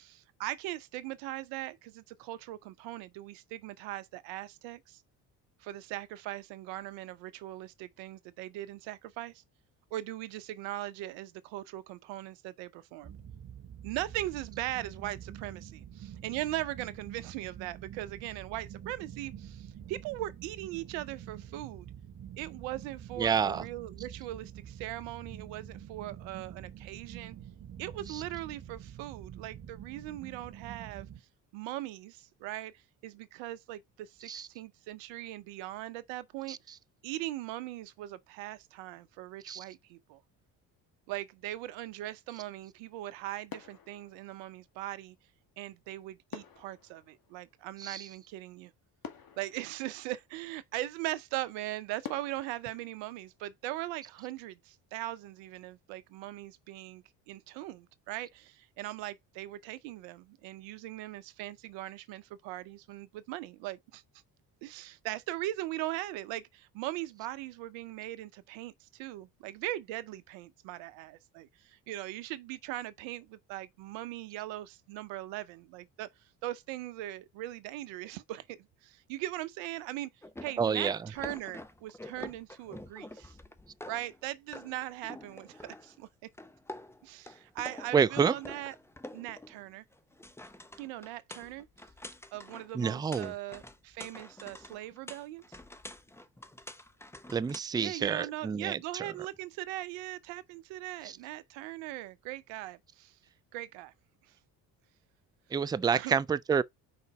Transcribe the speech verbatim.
I can't stigmatize that because it's a cultural component. Do we stigmatize the Aztecs for the sacrifice and garnerment of ritualistic things that they did in sacrifice? Or do we just acknowledge it as the cultural components that they performed? Nothing's as bad as white supremacy. And you're never going to convince me of that because, again, in white supremacy, people were eating each other for food. It wasn't for a Yeah. real ritualistic ceremony, it wasn't for uh, an occasion. It was literally for food. Like, the reason we don't have mummies, right, is because, like, the sixteenth century and beyond at that point, eating mummies was a pastime for rich white people. Like, they would undress the mummy, people would hide different things in the mummy's body, and they would eat parts of it. Like, I'm not even kidding you. Like, it's just it's messed up, man. That's why we don't have that many mummies. But there were like hundreds, thousands even of like mummies being entombed, right? And I'm like, they were taking them and using them as fancy garnishment for parties when with money. Like, that's the reason we don't have it. Like, mummies' bodies were being made into paints too, like very deadly paints, might I add. Like, you know, you should be trying to paint with like mummy yellow s- number eleven. Like, the, those things are really dangerous. But you get what I'm saying? I mean, hey, Oh Nat yeah. Turner was turned into a grease, right? That does not happen with us. Like, I I Wait, feel who? on that. Nat Turner, you know Nat Turner of one of the most No. uh famous uh, slave rebellions. Let me see Yeah, you don't here. know. Yeah, Ned go ahead and Turner. look into that. Yeah, tap into that. Nat Turner, great guy, great guy. It was a Black Panther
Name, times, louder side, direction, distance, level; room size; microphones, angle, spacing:
voice 1, 0.0-5.0 5.6-9.4 9.9-13.1 13.8-21.9 22.4-27.4 27.8-31.1 31.5-36.6 37.0-40.2 41.1-45.2 45.6-48.7 49.4-64.0 64.6-76.1 76.4-80.1 80.4-83.4 83.9-86.1 87.0-88.7 89.1-89.8 90.8-91.7 92.3-95.6 97.8-103.1 103.5-103.9 105.9-106.1, right 15 dB, 75° right, 0.8 m, -40 dB
sound 1, 13.0-31.2, right 9 dB, 40° right, 0.8 m, -47 dB
voice 2, 23.2-23.6 28.1-28.2 34.3-34.5 36.5-36.6 39.5-39.6 47.8-48.1 80.6-81.1 87.9-88.3 92.7-93.3 97.3-99.0 101.0-101.2 105.5-106.6, right 6 dB, 10° right, 0.3 m, -29 dB
sound 2, 42.8-43.2 43.5-45.0 46.3-48.2 48.6-48.7 49.0-50.6 51.2-51.3 52.0-53.9 54.2-54.5, left 8 dB, 50° left, 1.9 m, -49 dB
sound 3, 80.2-84.2 84.5-86.0 86.4-89.7 89.9-97.6, left 1 dB, 5° left, 0.9 m, -47 dB
5.2 x 3.9 x 4.7 m
hypercardioid pair, 55°, 46 cm